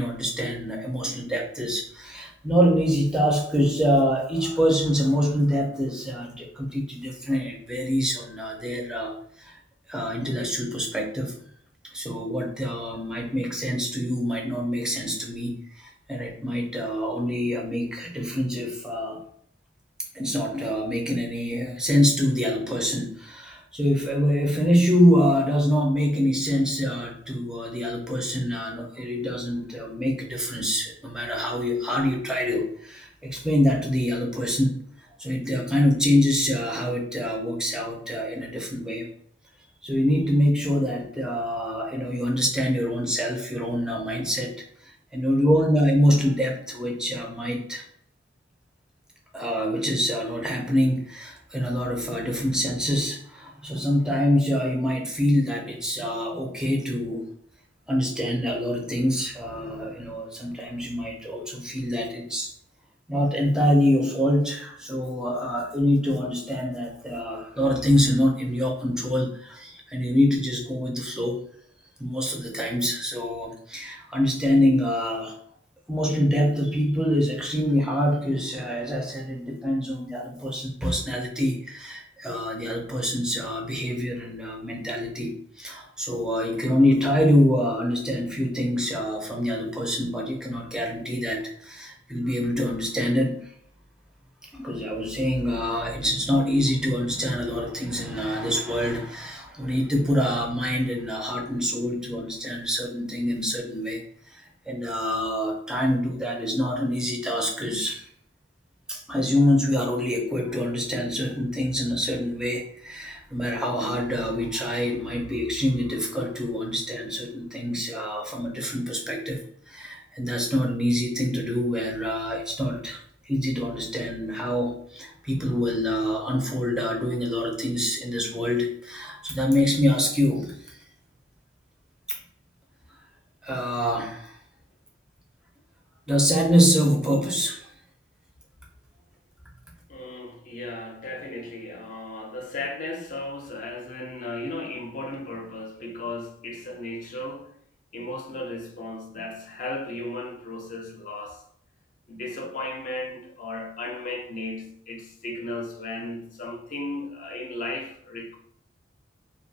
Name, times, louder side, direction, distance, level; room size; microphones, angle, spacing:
voice 1, 0.0-9.6 9.9-11.4 11.9-19.2 20.1-34.8 35.2-39.1 39.8-44.5 44.8-47.8 49.3-57.3 57.9-62.5 63.1-71.4 72.0-75.3 75.9-93.5 94.5-108.1 108.9-130.8 132.1-132.2 133.4-134.4 136.1-137.7, equal, 5° right, 0.5 m, -25 dB
voice 2, 139.9-147.5 147.9-151.4 152.1-158.4, left 2 dB, 45° left, 0.5 m, -35 dB
2.6 x 2.2 x 2.7 m
head